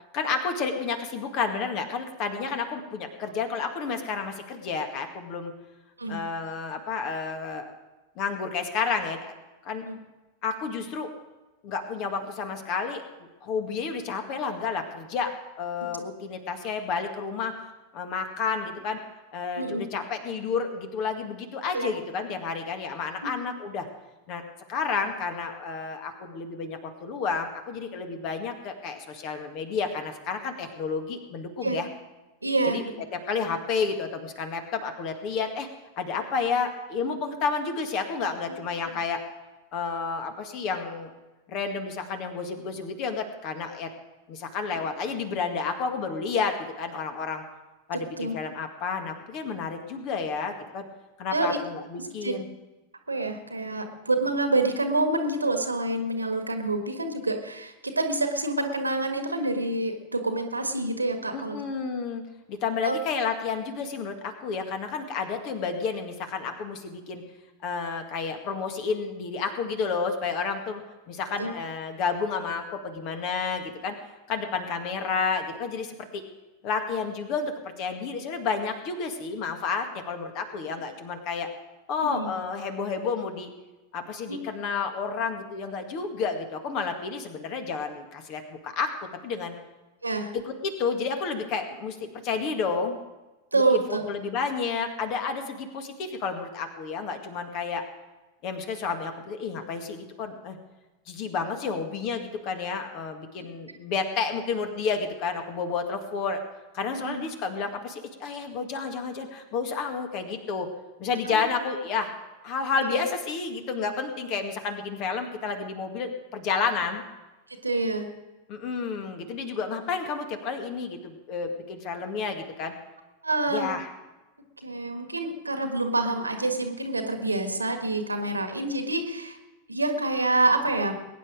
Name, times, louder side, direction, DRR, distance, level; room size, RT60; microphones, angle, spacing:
voice 1, 0.1-5.5 6.1-7.7 8.2-9.3 9.6-9.9 10.4-11.1 11.6-15.3 15.6-19.0 19.3-23.9 24.3-24.4 24.7-31.9 32.7-32.8 33.1-35.7 36.0-39.2 39.7-41.1 41.5-43.9 44.3-47.4 47.9-50.9 51.2-52.5 61.3-62.2 62.5-67.2 67.6-70.8 71.1-74.0 74.3-76.2 76.6-81.5 81.9-83.5 83.9-88.9 89.2-89.6 90.3-93.0 93.5-97.8 98.4-100.6 101.1-106.4 106.7-110.7 111.0-112.1 112.4-117.0 118.5-122.7 123.5-123.9, left 5 dB, 40° left, 6 dB, 2.0 m, -31 dB
voice 2, 32.4-32.9 38.5-38.6 48.2-48.4 51.3-51.6 52.2-52.3 53.1-61.6 62.8-63.0 71.4-71.5 82.0-82.3 84.3-84.4 90.0-90.3 93.5-94.0 106.9-107.2 111.3-111.5 112.8-112.9 117.6-118.1 123.2-123.7 124.6-129.4 129.7-130.9, right 2 dB, 80° right, 6 dB, 1.7 m, -27 dB
21.5 x 9.8 x 5.1 m, 1.1 s
figure-of-eight pair, 90°, 0 cm